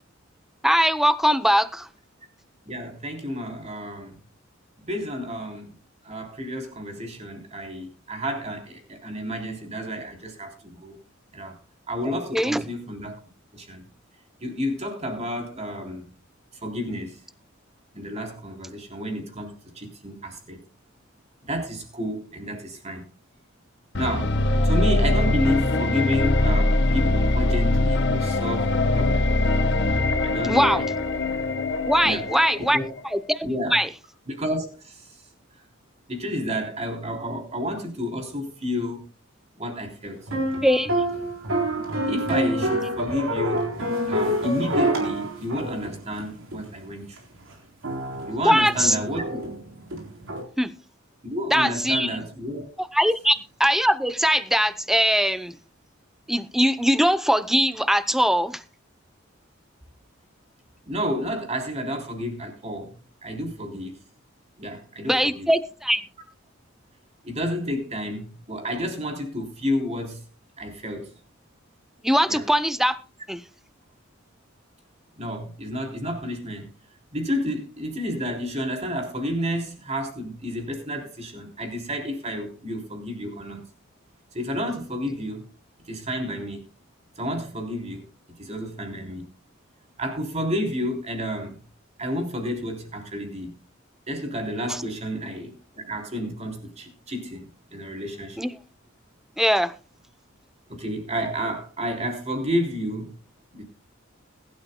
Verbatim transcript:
Hi, welcome back. Yeah, thank you, Ma. Um, based on um our previous conversation, I I had a, an emergency. That's why I just have to go. You know, I would love to Okay. continue from that conversation. You you talked about um forgiveness in the last conversation when it comes to cheating aspect. That is cool and that is fine. Now, to me, I don't believe forgiving um people urgently will solve the problem. I don't believe Wow. it. Why? Yeah, Why? Why? because Why? Tell me yeah, why. because the truth is that I, I, I I want you to also feel what I felt. Pain. If I should forgive you um, immediately, you won't understand what I went through. You won't understand What? that what Hmm. you won't That's understand serious. that what So Are you are you of the type that um you you, you don't forgive at all? no, not as if I don't forgive at all. I do forgive. Yeah, I do But it forgive. takes time. It doesn't take time, but I just want you to feel what I felt. You want to Yeah. punish that person. No, it's not. It's not punishment. The truth, is, the thing is that you should understand that forgiveness has to is a personal decision. I decide if I will forgive you or not. So if I don't want to forgive you, it is fine by me. If I want to forgive you, it is also fine by me. I could forgive you, and um, I won't forget what you actually did. Let's look at the last question I, I asked when it comes to che- cheating in a relationship. Yeah. Yeah. Okay, I I I, I forgive you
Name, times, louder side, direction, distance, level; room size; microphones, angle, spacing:
voice 1, 0.6-1.9 12.3-12.6 30.4-30.8 31.9-32.8 33.1-33.9 40.6-40.9 48.4-49.0 50.6-50.7 51.5-52.2 52.8-55.6 56.3-58.6 65.0-66.0 72.0-73.0 73.3-73.4 94.7-94.8 98.4-98.5 99.4-99.7, equal, ahead, 0.7 m, -21 dB
voice 2, 2.7-4.2 4.8-5.7 6.0-11.0 11.3-11.5 11.9-13.2 13.5-13.8 14.4-16.1 16.6-17.2 17.9-20.6 21.5-23.1 24.0-24.3 24.6-29.3 30.2-30.9 32.0-32.3 32.7-32.9 33.4-33.8 34.3-35.1 36.1-39.0 39.6-40.2 42.1-43.7 44.1-47.2 48.2-49.5 51.2-52.7 60.9-63.9 64.6-65.5 67.2-70.2 70.6-71.1 72.3-72.4 75.2-76.7 77.1-83.7 84.3-85.5 85.9-86.7 87.2-88.1 88.4-89.3 90.0-91.6 92.0-93.5 94.1-98.5 100.7-103.1 103.5-103.6, equal, 35° right, 3.4 m, -30 dB
sound 1, 23.9-33.0, left 2 dB, 60° left, 1.3 m, -22 dB
sound 2, 40.3-46.7 47.2-47.3 47.8-50.4, right 1 dB, 70° right, 3.8 m, -27 dB
21.0 x 12.0 x 2.2 m
head